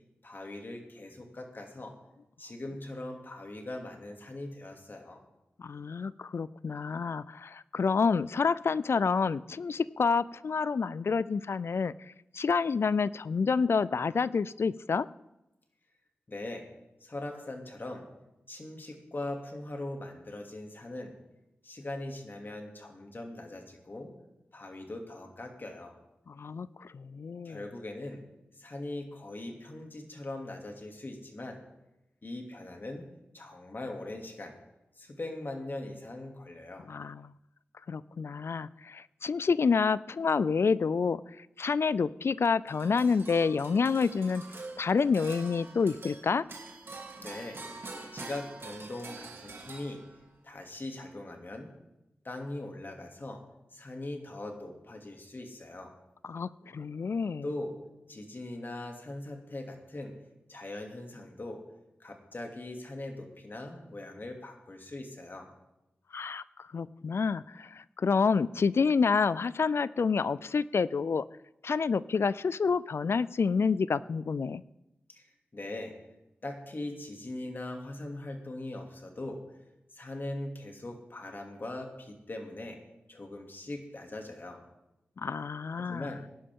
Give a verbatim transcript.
바위를 계속 깎아서 지금처럼 바위가 많은 산이 되었어요. 아, 그렇구나. 그럼 설악산처럼 침식과 풍화로 만들어진 산은 시간이 지나면 점점 더 낮아질 수도 있어? 네, 설악산처럼 침식과 풍화로 만들어진 산은 시간이 지나면 점점 낮아지고 바위도 더 깎여요. 아, 그래. 결국에는 산이 거의 평지처럼 낮아질 수 있지만 이 변화는 정말 오랜 시간, 수백만 년 이상 걸려요. 아, 그렇구나. 침식이나 풍화 외에도 산의 높이가 변하는 데 영향을 주는 다른 요인이 또 있을까? 네, 지각 변동 같은 힘이 다시 작용하면 땅이 올라가서 산이 더 높아질 수 있어요. 아, 그래. 또 지진이나 산사태 같은 자연 현상도 갑자기 산의 높이나 모양을 바꿀 수 있어요. 그렇구나. 그럼 지진이나 화산 활동이 없을 때도 산의 높이가 스스로 변할 수 있는지가 궁금해. 네, 딱히 지진이나 화산 활동이 없어도 산은 계속 바람과 비 때문에 조금씩 낮아져요. 아, 하지만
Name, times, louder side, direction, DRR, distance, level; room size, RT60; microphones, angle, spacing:
voice 1, 0.2-1.9 2.4-5.2 16.3-16.6 17.0-18.1 18.5-21.1 21.6-24.1 24.5-25.9 27.4-28.2 28.5-31.6 32.2-33.0 33.3-34.5 35.0-36.9 47.1-47.6 48.1-50.0 50.4-51.7 52.2-53.4 53.7-55.9 57.4-57.8 58.1-60.1 60.5-61.6 62.0-65.5 75.1-75.9 76.4-79.4 79.9-82.8 83.1-84.6 85.9-86.2, left 2 dB, 45° left, 2 dB, 2.6 m, -40 dB
voice 2, 5.6-11.9 12.3-15.1 26.3-27.6 36.9-37.3 37.9-44.4 44.8-46.5 56.2-57.5 66.1-71.2 71.6-74.6 85.2-86.1, left 5 dB, 65° left, 19 dB, 0.4 m, -28 dB
sound 1, 42.7-50.4, right 3 dB, 55° right, 2.0 m, -45 dB
17.5 x 11.0 x 3.7 m, 0.93 s
cardioid pair, 50°, 5 cm